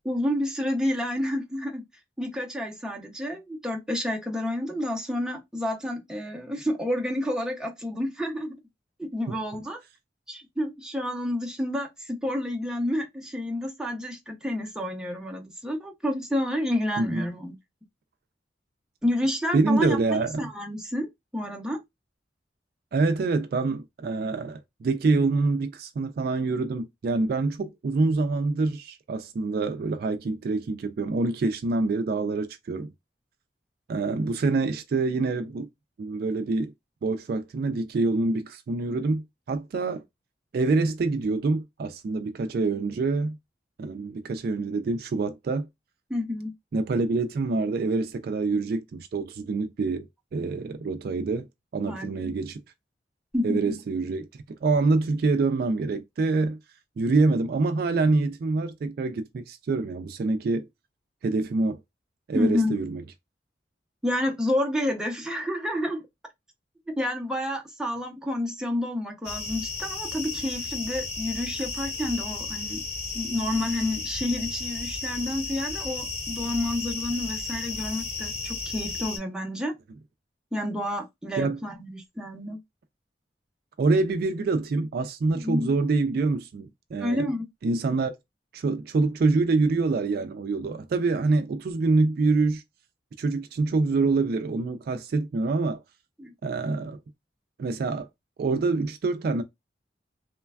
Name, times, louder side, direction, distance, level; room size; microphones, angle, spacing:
voice 1, 0.0-1.8 2.2-8.5 9.0-9.8 10.3-17.5 19.0-21.8 46.1-46.5 51.9-52.3 53.3-53.7 62.3-62.7 64.0-66.0 67.0-72.8 73.1-79.7 80.5-82.6 85.3-85.7 87.0-87.5 96.2-96.3, left 1 dB, 5° right, 0.6 m, -29 dB
voice 2, 9.3-9.6 17.0-17.3 19.5-20.5 22.9-32.9 33.9-35.7 36.0-36.7 37.0-40.0 40.5-43.4 43.8-45.7 46.7-51.5 51.7-52.6 53.4-54.3 54.6-56.6 57.0-60.7 61.2-61.8 62.3-63.1 81.3-81.6 83.8-87.3 87.6-88.1 88.5-92.6 93.2-95.8 96.4-97.0 97.6-98.1 98.4-99.4, right 3 dB, 55° right, 0.3 m, -26 dB
sound 1, 69.2-79.2, left 4 dB, 65° left, 2.0 m, -34 dB
3.1 x 2.2 x 2.2 m
head